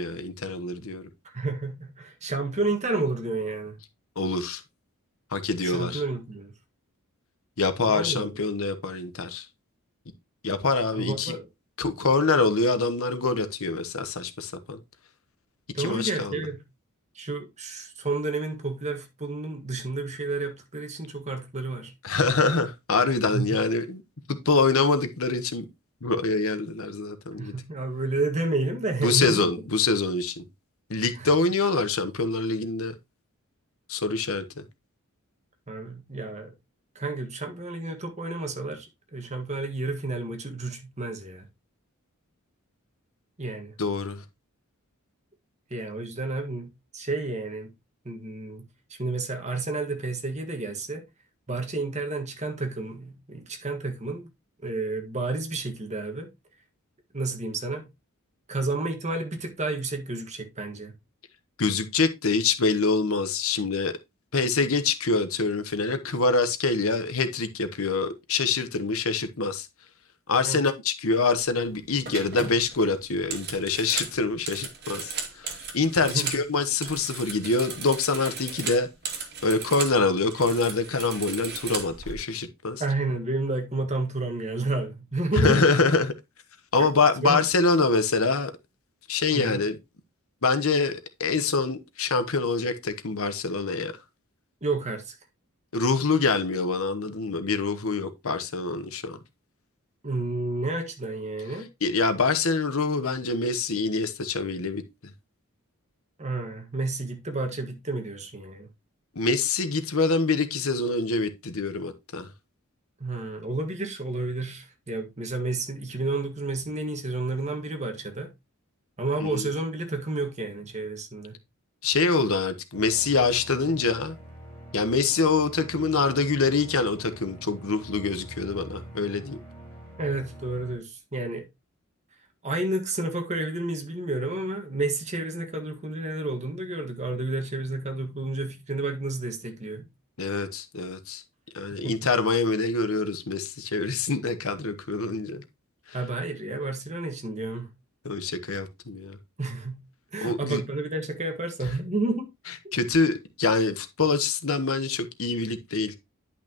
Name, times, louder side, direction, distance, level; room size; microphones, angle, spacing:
voice 1, 0.0-1.1 4.2-4.6 5.3-6.0 7.6-9.5 10.4-11.3 11.8-14.8 15.8-16.5 22.0-24.0 24.3-25.7 26.0-27.5 29.0-30.4 30.9-32.9 33.9-34.6 43.8-44.2 61.6-63.9 64.3-69.7 70.3-78.9 79.4-82.8 85.3-86.1 86.7-88.5 89.1-89.7 90.4-93.9 95.7-99.2 101.8-104.8 109.1-112.3 119.2-119.5 121.8-124.2 124.7-129.4 140.2-141.2 141.5-145.4 148.0-149.2 150.2-150.6 152.7-156.0, left 4 dB, 70° left, 1.1 m, -25 dB
voice 2, 1.2-3.8 5.6-6.5 7.9-8.3 10.9-11.5 12.3-12.4 15.7-16.6 17.1-21.9 23.3-23.6 27.4-29.4 31.2-31.3 35.7-36.5 36.9-41.5 43.4-43.7 45.7-47.7 48.0-51.0 51.5-54.3 54.6-56.3 57.1-57.9 58.5-60.9 70.4-70.6 76.1-76.3 82.8-85.6 87.2-87.4 89.3-89.6 94.6-95.1 100.0-101.7 106.2-108.7 113.0-118.3 119.0-121.3 130.0-131.5 132.4-139.8 141.8-142.1 145.9-147.7 149.4-149.8 150.1-152.3 152.6-152.8, right 2 dB, 30° right, 1.6 m, -30 dB
sound 1, 71.4-71.6 72.0-76.4 76.7-80.0 80.2-82.1, right 5 dB, 50° right, 2.4 m, -36 dB
sound 2, 122.7-130.8, right 1 dB, 10° left, 4.6 m, -45 dB
11.0 x 5.7 x 2.9 m
head